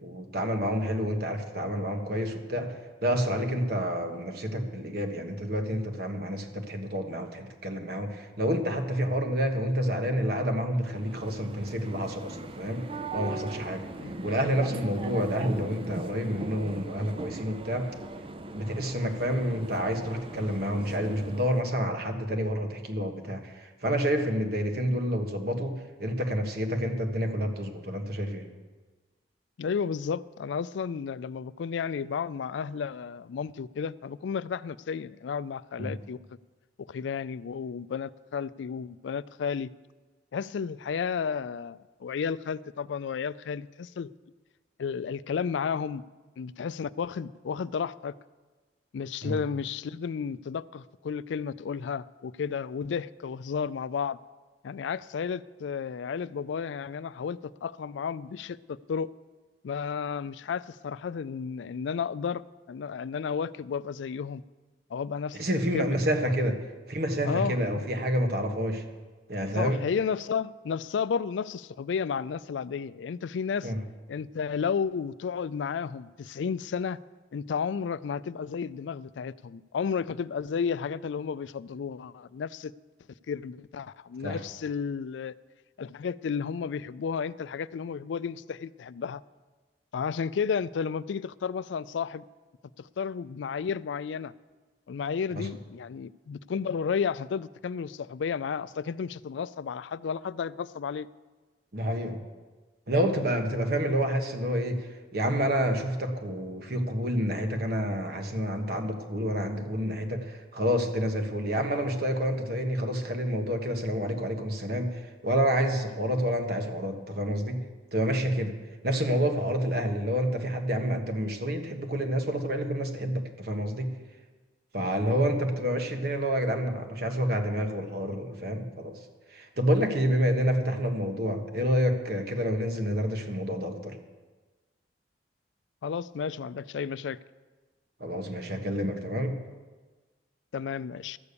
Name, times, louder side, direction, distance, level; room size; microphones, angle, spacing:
voice 1, 0.0-12.8 13.1-13.8 14.2-17.9 18.5-28.5 35.8-35.9 49.2-49.4 65.3-68.9 69.3-69.8 73.6-73.8 84.2-84.4 95.4-95.5 101.7-102.2 102.9-117.6 117.9-118.6 118.8-123.9 124.7-129.0 129.3-134.0 138.0-139.3, equal, 55° right, 1.4 m, -29 dB
sound 1, 10.8-21.6, right 2 dB, 30° right, 0.4 m, -39 dB
voice 2, 29.6-36.2 36.9-39.7 40.3-44.1 44.8-46.0 46.4-48.1 48.9-54.2 54.6-59.1 59.6-62.4 62.7-64.4 64.9-65.5 65.7-66.0 66.2-66.3 67.3-67.8 69.5-73.7 74.1-77.0 77.3-82.7 83.3-85.3 85.8-89.2 89.9-92.2 92.8-94.3 94.9-101.1 135.8-137.2 140.5-141.2, left 6 dB, 85° left, 0.4 m, -32 dB
13.0 x 8.3 x 6.9 m
head